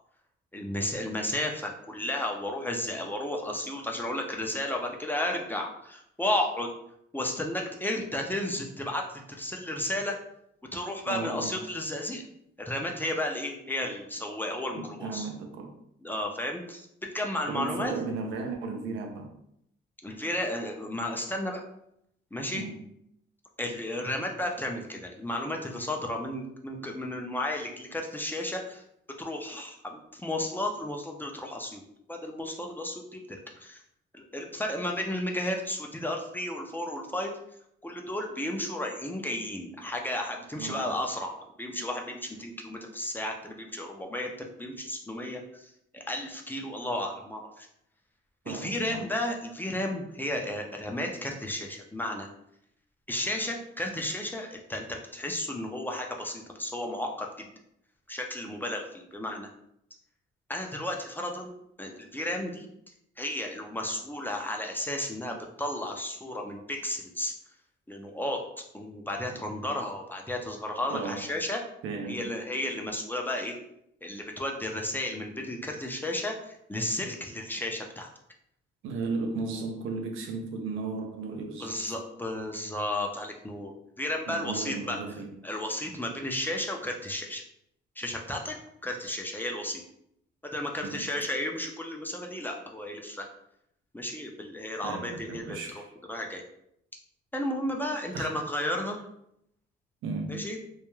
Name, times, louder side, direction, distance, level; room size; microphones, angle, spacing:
voice 1, 0.5-6.7 7.1-10.2 10.7-12.2 12.6-15.3 16.0-17.9 20.0-21.6 22.3-22.6 23.6-28.8 29.2-31.8 32.1-33.8 34.1-37.3 37.8-47.7 48.5-52.3 53.1-57.5 58.1-59.5 60.5-61.5 61.8-62.7 63.2-67.3 67.9-68.4 68.7-71.6 72.1-73.6 74.0-78.1 81.6-85.0 85.4-87.4 88.0-88.6 88.8-89.8 90.4-93.3 93.9-95.6 96.1-96.4 97.3-99.1 100.3-100.6, left 1 dB, 10° left, 0.4 m, -33 dB
voice 2, 11.1-11.6 14.7-15.8 17.5-19.3 22.5-22.9 40.6-40.9 48.4-49.0 70.9-71.3 71.8-72.4 78.8-81.8 84.3-85.4 90.8-91.1 94.8-95.9 98.1-98.4 100.0-100.5, right 4 dB, 85° right, 0.5 m, -35 dB
2.3 x 2.1 x 3.0 m
cardioid pair, 90°, 20 cm